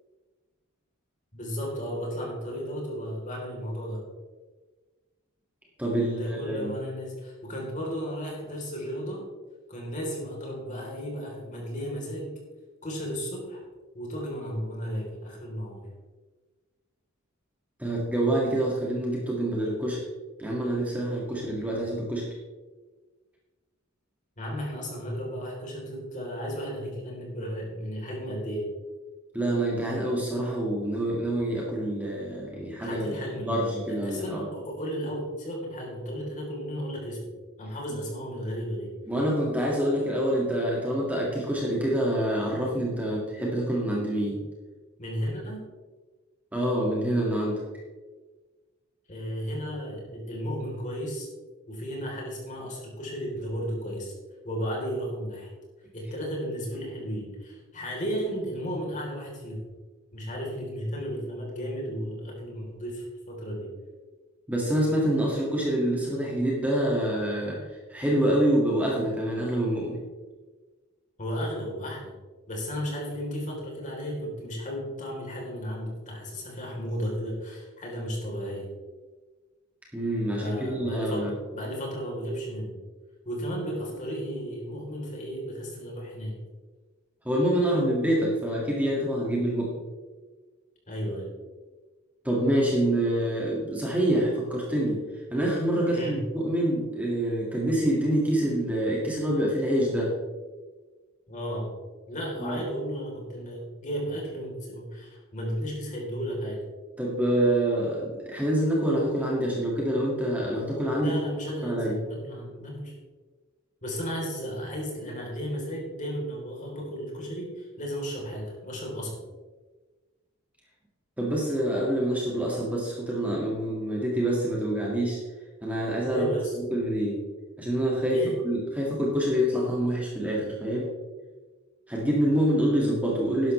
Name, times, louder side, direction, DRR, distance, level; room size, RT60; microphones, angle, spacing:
voice 1, 1.3-4.0 6.0-9.2 9.7-12.3 12.8-13.6 13.9-15.9 24.4-28.7 32.8-33.7 34.0-37.3 37.6-38.9 45.0-45.6 49.1-51.3 51.7-54.1 54.4-55.5 55.9-59.6 60.1-63.7 71.2-72.1 72.5-78.7 80.4-81.2 81.5-82.8 83.2-86.4 90.9-91.3 95.9-96.2 101.3-101.7 102.1-106.6 111.0-112.9 113.8-119.2 126.1-126.5 128.1-128.3, equal, 35° left, -2 dB, 3.8 m, -34 dB
voice 2, 5.8-6.7 17.8-20.0 20.4-22.3 29.3-33.1 33.4-34.5 39.1-44.4 46.5-47.6 64.5-67.6 67.9-70.0 79.9-81.3 87.2-89.7 92.2-95.0 95.3-100.1 102.4-102.6 107.0-111.1 111.6-111.9 121.2-125.2 125.6-126.3 126.6-127.2 127.6-130.9 131.9-133.5, right 1 dB, 5° right, -4 dB, 2.1 m, -26 dB
12.5 x 11.5 x 3.3 m, 1.3 s
head